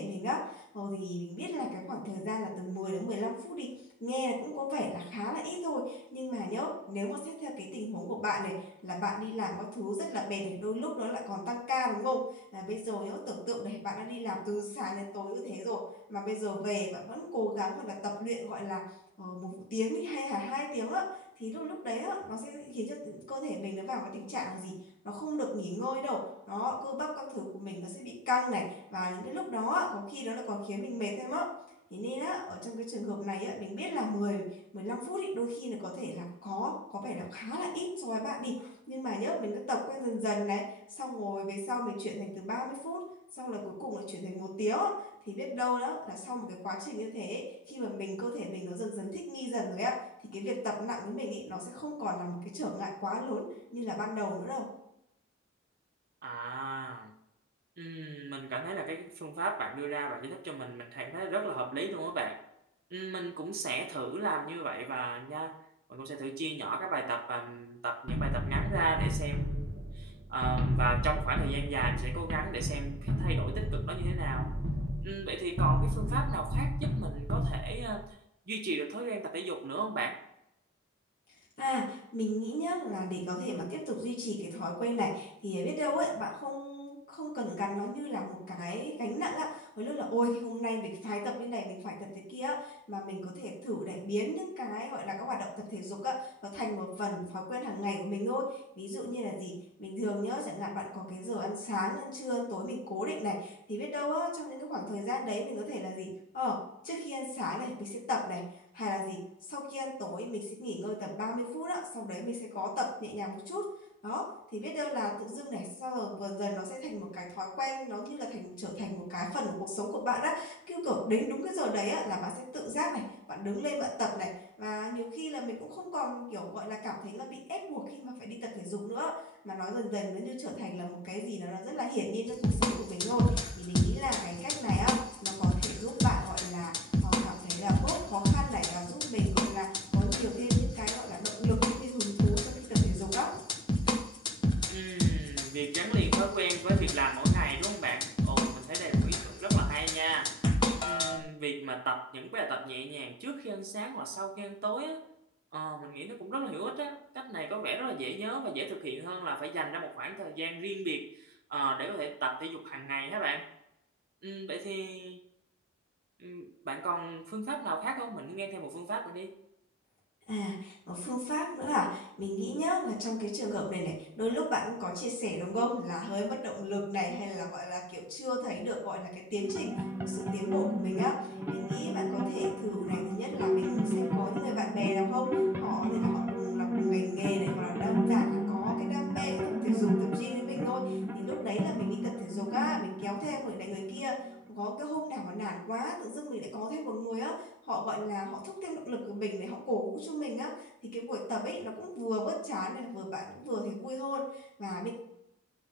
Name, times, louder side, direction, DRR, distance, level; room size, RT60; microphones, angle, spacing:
voice 1, 0.0-3.7 4.0-15.8 16.1-18.8 19.2-21.1 21.4-24.8 25.0-31.5 31.9-34.5 34.7-40.6 41.0-43.0 43.3-44.9 45.3-50.0 50.3-54.7 81.6-108.4 108.7-109.2 109.5-113.7 114.0-114.3 114.5-124.3 124.6-129.1 129.4-143.3 148.8-149.1 170.3-179.7 180.0-194.2 194.5-204.9, left 1 dB, 50° left, -5 dB, 2.7 m, -35 dB
voice 2, 56.2-57.1 57.8-62.4 62.9-65.6 65.9-74.5 75.0-78.0 78.5-80.2 144.7-150.4 150.8-155.0 155.5-163.5 164.2-165.2 166.2-169.3, right 3 dB, 50° right, 5 dB, 0.9 m, -35 dB
sound 1, 68.1-78.0, equal, 85° right, 1.7 m, -32 dB
sound 2, 132.4-137.2 137.5-140.2 140.5-141.7 142.0-144.0 144.3-146.2 146.5-149.2 149.5-151.2, left 1 dB, 25° left, 1.0 m, -27 dB
sound 3, 179.4-194.3, equal, 10° right, 0.7 m, -33 dB
10.0 x 4.0 x 7.3 m, 0.76 s
head